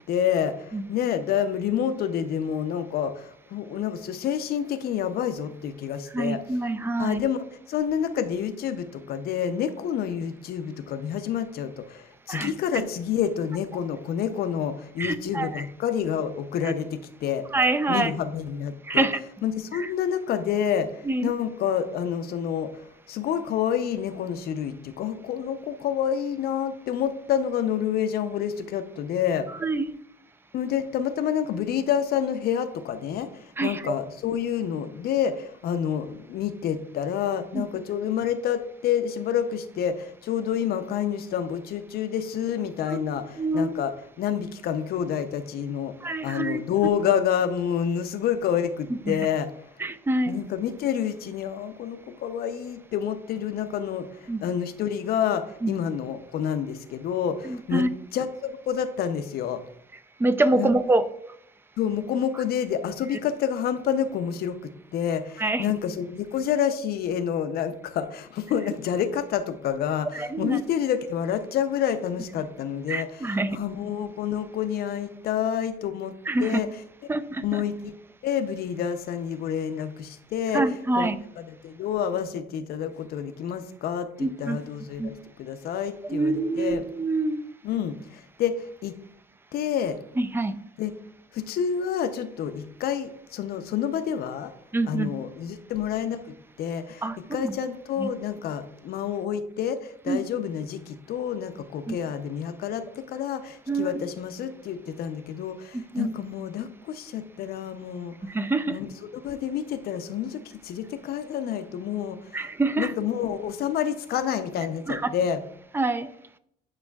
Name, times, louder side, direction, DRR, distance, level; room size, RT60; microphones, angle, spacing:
voice 1, 0.1-6.4 7.0-17.4 17.9-19.1 19.4-29.5 30.5-43.9 44.2-45.9 46.2-49.5 50.3-57.9 58.1-59.6 60.5-60.7 61.8-73.1 73.5-76.1 76.4-76.7 77.4-77.9 78.2-80.6 81.0-81.1 81.4-86.8 87.6-89.0 89.5-90.0 90.8-90.9 91.3-94.5 94.8-96.2 96.6-108.1 108.7-108.9 109.2-112.5 112.8-115.4, left 9 dB, 65° left, 9 dB, 0.6 m, -28 dB
voice 2, 6.1-7.2 12.3-12.5 15.0-15.7 16.6-16.7 17.5-18.1 18.9-19.2 19.7-19.9 21.0-21.3 29.5-29.9 33.6-34.0 37.5-37.6 42.9-43.0 43.4-43.7 46.0-46.6 49.1-49.2 49.8-50.4 54.3-54.4 55.6-55.7 57.4-57.9 60.2-61.1 65.4-65.7 70.1-70.6 72.9-73.6 76.3-76.6 77.1-77.6 80.5-81.2 84.2-84.6 85.0-85.1 86.0-87.4 90.2-90.6 94.7-95.1 97.0-97.2 97.4-97.5 98.0-98.1 100.1-100.2 101.9-102.0 103.7-104.0 105.7-106.1 108.3-108.8 112.3-112.9 114.9-115.1 115.7-116.1, right 2 dB, 15° right, 11 dB, 0.4 m, -26 dB
9.7 x 5.4 x 2.3 m, 0.71 s
cardioid pair, 110°, 17 cm